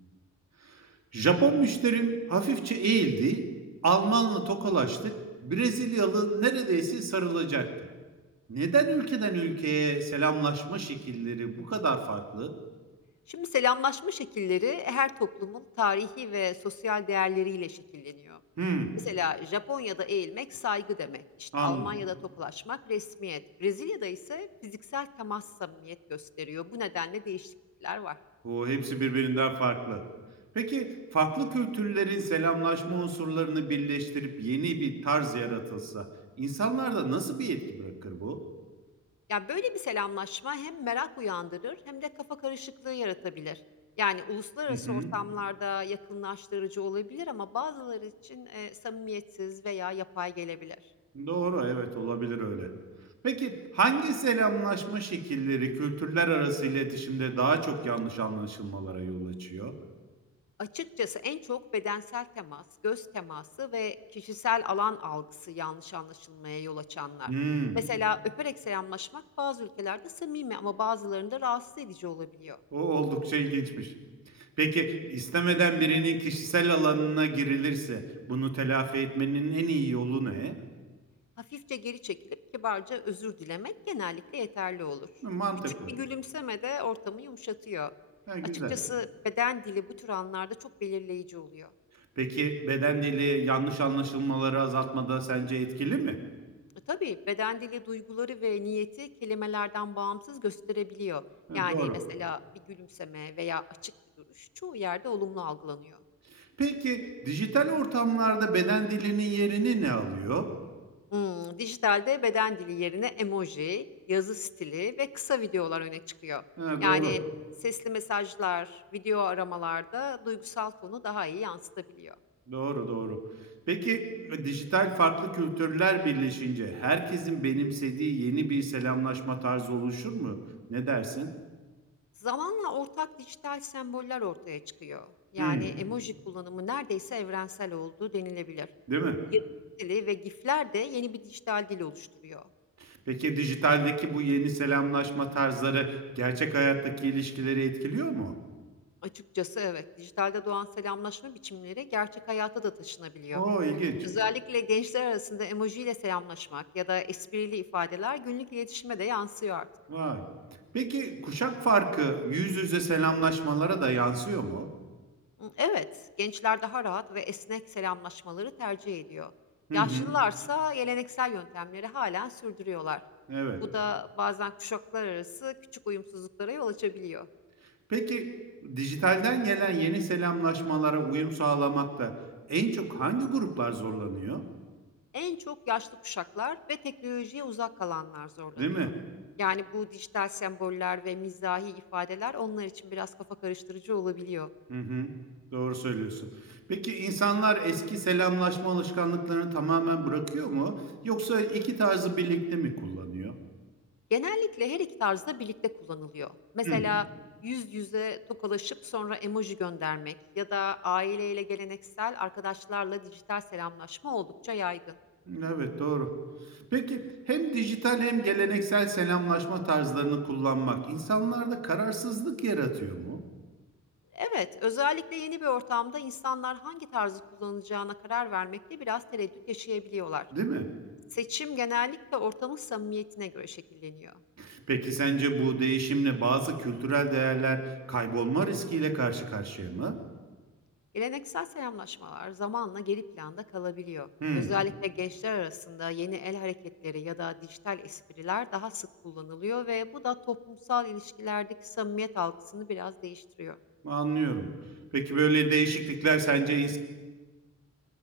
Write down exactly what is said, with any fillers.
Japon müşterim hafifçe eğildi, Almanla tokalaştık, Brezilyalı neredeyse sarılacaktı. Neden ülkeden ülkeye selamlaşma şekilleri bu kadar farklı? Şimdi selamlaşma şekilleri her toplumun tarihi ve sosyal değerleriyle şekilleniyor. Hmm, Mesela Japonya'da eğilmek saygı demek. İşte Almanya'da anladım. tokalaşmak resmiyet. Brezilya'da ise fiziksel temas samimiyet gösteriyor. Bu nedenle değişiklikler var. Bu hepsi birbirinden farklı. Peki farklı kültürlerin selamlaşma unsurlarını birleştirip yeni bir tarz yaratılsa, insanlarda nasıl bir etki bırakır bu? Ya böyle bir selamlaşma hem merak uyandırır hem de kafa karışıklığı yaratabilir. Yani Hı uluslararası hı. ortamlarda yakınlaştırıcı olabilir ama bazıları için e, samimiyetsiz veya yapay gelebilir. Doğru, evet olabilir öyle. Peki hangi selamlaşma şekilleri kültürler arası iletişimde daha çok yanlış anlaşılmalara yol açıyor? Açıkçası en çok bedensel temas, göz teması ve kişisel alan algısı yanlış anlaşılmaya yol açanlar. Hmm, Mesela öperek selamlaşmak bazı ülkelerde samimi ama bazılarında rahatsız edici olabiliyor. o oldukça ilginçmiş. Peki istemeden birinin kişisel alanına girilirse bunu telafi etmenin en iyi yolu ne? Hafifçe geri çekilip kibarca özür dilemek genellikle yeterli olur. Küçük bir Mantıklı. gülümseme de ortamı yumuşatıyor. Ha, güzel. Açıkçası beden dili bu tür anlarda çok belirleyici oluyor. Peki beden dili yanlış anlaşılmaları azaltmada sence etkili mi? E, tabii beden dili duyguları ve niyeti kelimelerden bağımsız gösterebiliyor. Ha, Yani doğru. mesela bir gülümseme veya açık bir duruş çoğu yerde olumlu algılanıyor. Peki dijital ortamlarda beden dilinin yerini ne alıyor? Hmm, dijitalde beden dili yerine emoji, yazı stili ve kısa videolar öne çıkıyor. Ha, Yani doğru. sesli mesajlar, video aramalarda duygusal tonu daha iyi yansıtabiliyor. Doğru, doğru. Peki e, dijital farklı kültürler birleşince herkesin benimsediği yeni bir selamlaşma tarzı oluşur mu? Ne dersin? Zamanla ortak dijital semboller ortaya çıkıyor. Yani Hımm. emoji kullanımı neredeyse evrensel olduğu denilebilir. Değil mi? Yazı stili ve gifler de yeni bir dijital dil oluşturuyor. Peki dijitaldeki bu yeni selamlaşma tarzları gerçek hayattaki ilişkileri etkiliyor mu? Açıkçası evet, dijitalde doğan selamlaşma biçimleri gerçek hayata da taşınabiliyor. O! İlginç. Özellikle gençler arasında emoji ile selamlaşmak ya da esprili ifadeler günlük iletişime de yansıyor artık. Vay! Peki kuşak farkı yüz yüze selamlaşmalara da yansıyor mu? Imm, evet, gençler daha rahat ve esnek selamlaşmaları tercih ediyor. Hı hı. Yaşlılarsa geleneksel yöntemleri hâlen sürdürüyorlar. Evet. Bu da bazen kuşaklar arası küçük uyumsuzluklara yol açabiliyor. Peki dijitalden gelen yeni selamlaşmalara uyum sağlamakta en çok hangi gruplar zorlanıyor? En çok yaşlı kuşaklar ve teknolojiye uzak kalanlar Değil zorlanıyor. mi? Yani bu dijital semboller ve mizahi ifadeler onlar için biraz kafa karıştırıcı olabiliyor. Hı hı. Doğru söylüyorsun. Peki insanlar eski selamlaşma alışkanlıklarını tamamen bırakıyor mu? Yoksa iki tarzı birlikte mi kullanıyor? Genellikle her iki tarz da birlikte kullanılıyor. Mesela Hımm. yüz yüze tokalaşıp sonra emoji göndermek ya da aileyle geleneksel, arkadaşlarla dijital selamlaşma oldukça yaygın. Evet, doğru. Peki hem dijital hem geleneksel selamlaşma tarzlarını kullanmak insanlarda kararsızlık yaratıyor mu? Evet, özellikle yeni bir ortamda insanlar hangi tarzı kullanacağına karar vermekte biraz tereddüt yaşayabiliyorlar. Değil mi? Seçim genellikle ortamın samimiyetine göre şekilleniyor. Peki sence bu değişimle bazı kültürel değerler kaybolma riskiyle karşı karşıya mı? Geleneksel selamlaşmalar zamanla geri planda kalabiliyor. Özellikle Hımm. gençler arasında yeni el hareketleri ya da dijital espriler daha sık kullanılıyor ve bu da toplumsal ilişkilerdeki samimiyet algısını biraz değiştiriyor. Anlıyorum. Peki böyle değişiklikler sence ins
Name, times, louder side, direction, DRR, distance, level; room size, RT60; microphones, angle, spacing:
voice 1, 1.1-3.5 3.8-5.1 5.4-7.7 8.5-12.5 18.6-18.9 21.5-21.9 28.4-30.0 30.5-36.1 36.4-38.4 44.7-45.1 51.1-52.7 53.2-59.7 67.3-67.8 72.7-73.9 74.6-78.0 78.3-80.6 85.2-85.9 88.3-88.7 92.2-96.2 101.5-101.9 106.6-110.5 116.6-117.1 122.5-123.2 123.7-130.4 130.7-131.3 135.4-135.7 138.9-139.2 142.8-148.3 153.3-154.1 159.9-160.2 160.7-164.7 169.7-170.1 173.3-173.6 177.9-178.3 178.6-182.1 182.5-184.4 188.6-188.9 194.7-195.1 195.5-196.2 196.5-203.3 206.6-206.8 215.3-216.1 216.5-223.2 230.3-230.6 234.4-240.0 244.2-244.5 253.8-254.5 254.9-256.8, right 4 dB, 60° right, 5 dB, 3.3 m, -28 dB
voice 2, 13.3-18.4 18.9-27.5 27.8-28.2 39.3-42.1 42.4-43.6 44.0-50.8 60.6-67.3 67.7-72.6 81.5-85.1 85.7-87.9 88.7-91.7 96.9-101.2 101.5-102.4 102.7-103.9 104.4-106.0 111.1-116.4 116.8-117.2 117.6-122.1 132.2-138.7 139.3-139.4 139.8-142.4 149.0-153.4 154.0-159.7 165.4-165.9 166.2-169.3 169.7-173.0 173.7-175.5 175.9-177.3 185.1-188.9 189.4-193.1 193.4-194.5 204.1-207.1 207.4-215.0 224.1-230.2 231.1-234.1 240.9-244.1 244.3-246.6 246.8-253.6, left 7 dB, 75° left, 15 dB, 1.0 m, -33 dB
26.5 x 22.5 x 9.7 m, 1.2 s
wide cardioid pair, 140°, 30 cm